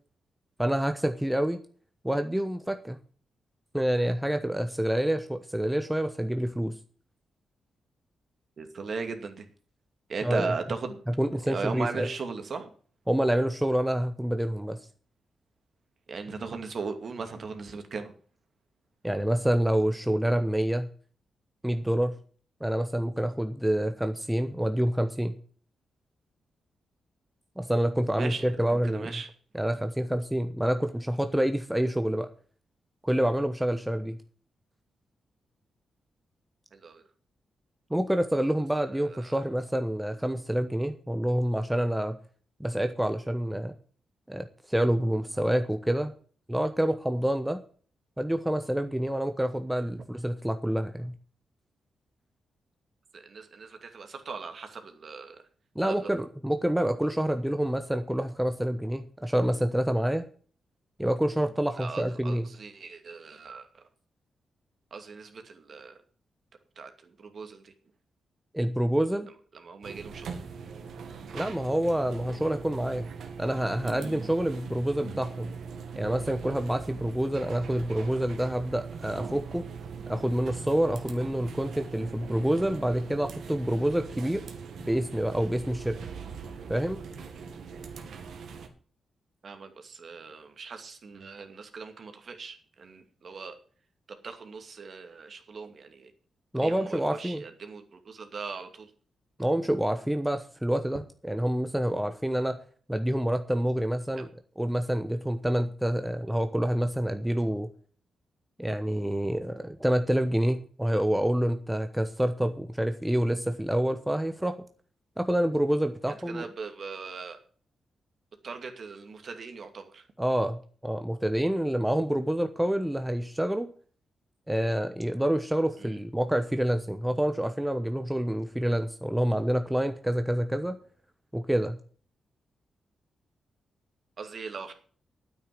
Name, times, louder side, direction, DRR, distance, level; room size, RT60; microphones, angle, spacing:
voice 1, 0.6-1.6 2.0-3.0 3.7-6.7 10.2-10.5 11.1-12.1 13.1-14.8 19.0-20.9 21.6-22.2 22.6-25.4 27.6-29.2 29.5-32.3 33.0-34.2 37.9-42.2 42.6-43.7 44.3-46.1 46.5-47.6 48.2-51.1 55.7-60.2 61.0-62.5 68.5-69.3 71.3-73.1 73.4-75.5 76.0-79.6 80.1-84.4 84.8-86.0 86.7-87.0 96.5-97.4 99.4-102.6 102.9-104.3 104.6-107.7 108.6-114.5 115.2-116.5 120.2-123.7 124.5-130.8 131.3-131.8, right 1 dB, 5° right, 7 dB, 1.1 m, -27 dB
voice 2, 8.6-9.5 10.1-11.0 11.5-12.7 16.1-18.1 28.2-29.3 36.7-37.0 38.9-39.4 53.1-55.4 55.8-55.9 61.8-63.7 64.9-65.9 66.8-67.7 69.5-70.3 71.3-71.5 89.4-93.5 94.2-96.1 96.6-98.9 104.2-104.3 116.3-117.4 118.4-120.0 125.8-126.0 134.2-134.7, right 4 dB, 55° right, 6 dB, 2.3 m, -38 dB
sound 1, 69.8-88.7, right 6 dB, 80° right, 2.0 m, -41 dB
9.6 x 8.9 x 7.6 m, 0.43 s
cardioid pair, 95°, 0 cm